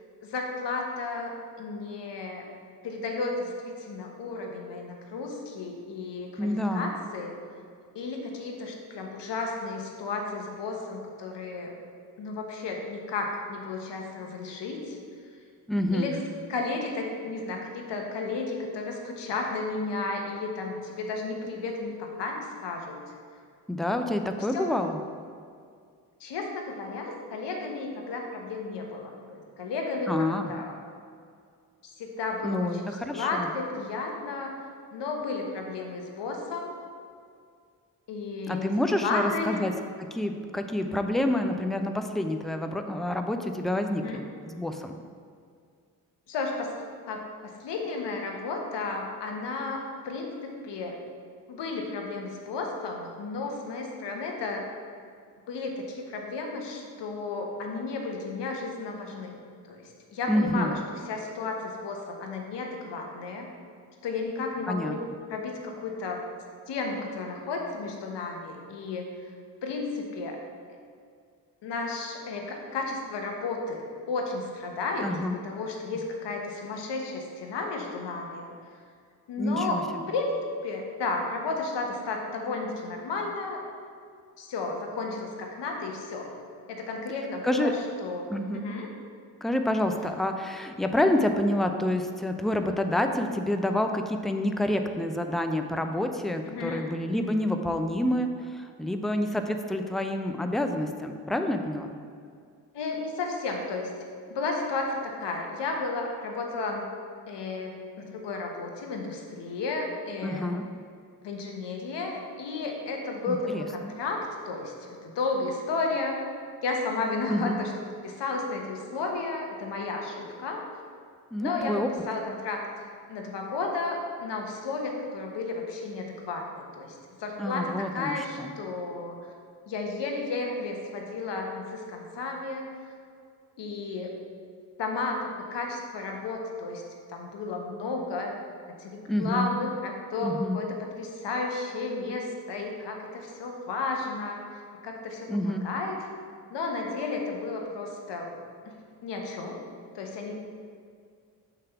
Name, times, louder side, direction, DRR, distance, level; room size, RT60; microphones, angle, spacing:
voice 1, 0.2-2.5 2.8-7.4 7.9-11.7 12.2-15.0 15.9-16.2 16.5-23.1 24.5-24.7 26.2-30.8 32.0-34.5 34.9-36.7 38.1-39.6 44.0-44.2 46.3-46.7 47.1-51.0 51.5-54.7 55.5-59.4 59.6-60.8 61.1-63.5 64.0-65.0 65.3-66.2 66.7-69.1 69.6-70.4 71.6-78.5 79.3-79.8 80.1-83.6 84.4-86.3 86.7-88.3 88.5-88.9 96.5-96.9 102.7-103.9 104.3-106.9 107.3-110.5 111.2-116.2 116.6-117.7 118.0-120.6 121.4-129.2 129.7-132.7 133.6-134.2 134.8-136.8 137.1-138.3 138.8-144.4 144.8-146.1 146.5-148.4 148.6-148.7 149.0-149.6 149.9-150.3, left 3 dB, 60° left, 2 dB, 1.2 m, -33 dB
voice 2, 6.4-6.9 15.7-16.1 23.7-25.0 30.1-30.5 32.4-33.5 38.5-39.7 40.1-45.0 60.3-60.8 64.7-64.9 75.0-75.4 79.4-80.1 87.4-87.7 88.3-88.6 89.4-101.9 110.2-110.6 113.2-113.9 117.3-117.6 121.3-121.9 127.4-128.5 139.1-139.5 140.2-140.6 145.3-145.7, left 1 dB, ahead, 6 dB, 0.5 m, -28 dB
6.4 x 3.8 x 5.8 m, 2.2 s
hypercardioid pair, 40°, 46 cm